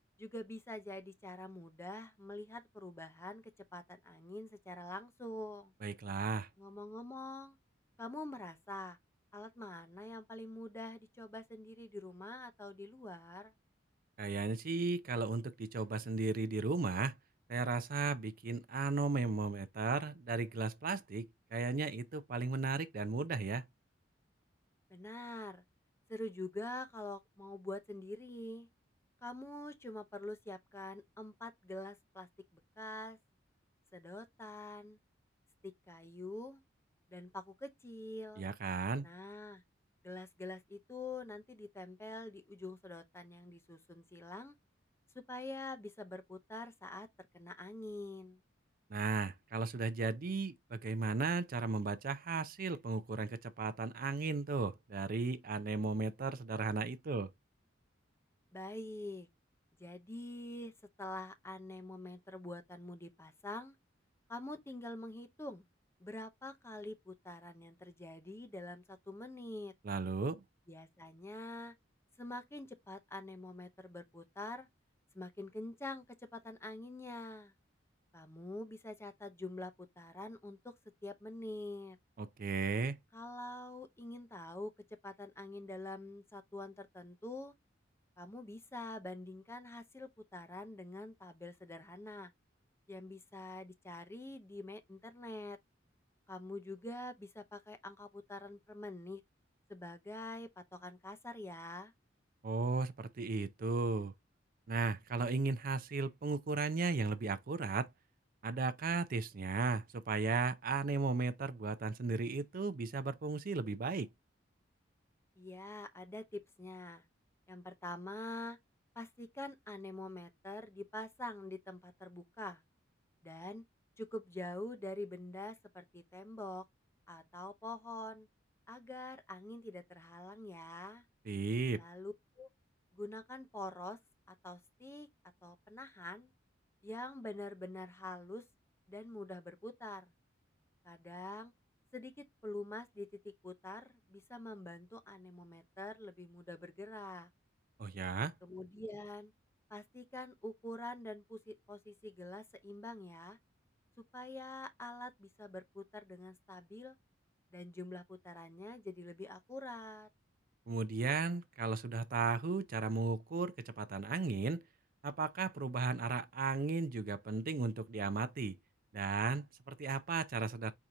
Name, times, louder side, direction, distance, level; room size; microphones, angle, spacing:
voice 1, 0.2-5.7 6.6-7.6 8.0-9.0 9.3-13.5 24.9-25.6 26.1-28.7 29.2-33.2 33.9-35.0 35.6-36.6 37.1-38.5 39.0-39.6 40.0-44.6 45.1-47.1 47.3-48.4 58.5-59.3 59.8-60.7 61.0-63.8 64.3-65.6 66.0-69.7 70.7-71.7 72.2-74.7 75.1-77.5 78.1-80.7 81.0-82.0 83.1-84.7 85.0-87.5 88.2-92.3 92.9-95.6 96.3-99.2 99.7-101.9 115.4-117.0 117.5-118.6 119.0-122.6 123.2-123.6 124.0-126.6 127.1-128.3 128.7-131.0 131.8-132.5 132.9-134.0 134.3-135.1 135.4-136.3 136.8-138.4 138.9-140.1 140.8-141.5 141.9-143.1 143.4-147.3 148.4-149.3 149.7-153.4 154.1-157.0 157.5-160.1, left 2 dB, 15° left, 0.6 m, -46 dB
voice 2, 5.8-6.5 14.2-17.1 17.5-23.6 38.4-39.1 48.9-57.3 69.8-70.4 82.2-83.0 102.4-104.1 104.7-107.9 108.4-114.1 131.3-131.8 147.8-148.3 160.7-164.6 165.0-168.6 168.9-170.7, right 4 dB, 50° right, 0.5 m, -35 dB
4.7 x 2.8 x 3.6 m
head